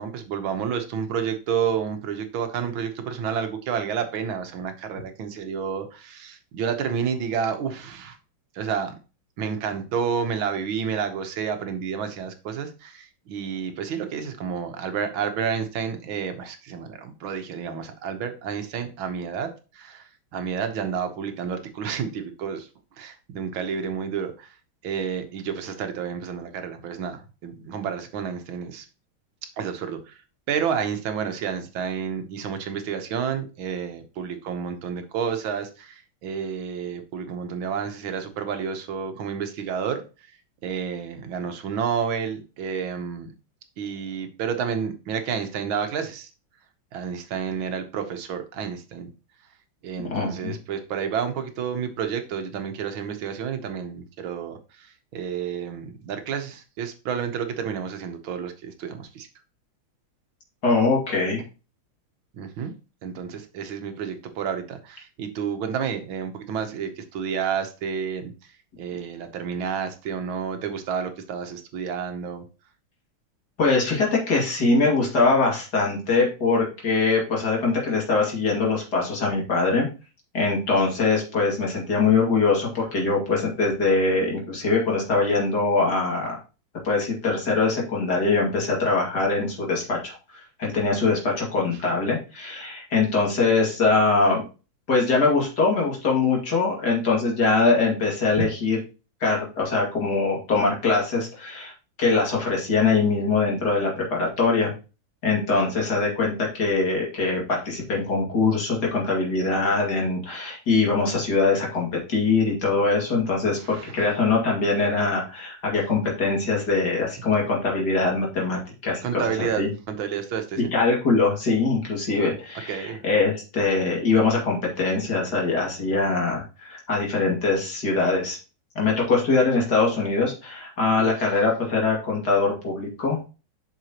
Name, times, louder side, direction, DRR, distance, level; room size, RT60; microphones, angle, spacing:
voice 1, 0.0-8.2 8.6-8.9 9.4-20.0 20.3-22.7 23.0-24.5 24.8-28.9 29.6-30.2 30.5-40.0 40.6-43.3 43.8-46.3 46.9-49.1 49.8-59.3 62.3-62.7 63.0-68.3 68.8-72.5 98.4-98.5 113.4-113.9 119.0-120.7 122.7-123.0 131.0-131.4, right 7 dB, 75° right, 7 dB, 1.8 m, -30 dB
voice 2, 50.1-50.5 60.6-61.4 73.6-79.9 80.3-86.3 86.8-94.4 94.9-98.8 99.2-101.7 102.0-104.7 105.2-119.7 120.7-128.4 128.8-133.3, left 3 dB, 50° left, -2 dB, 2.8 m, -23 dB
7.9 x 6.1 x 2.9 m, 0.32 s
omnidirectional pair, 2.3 m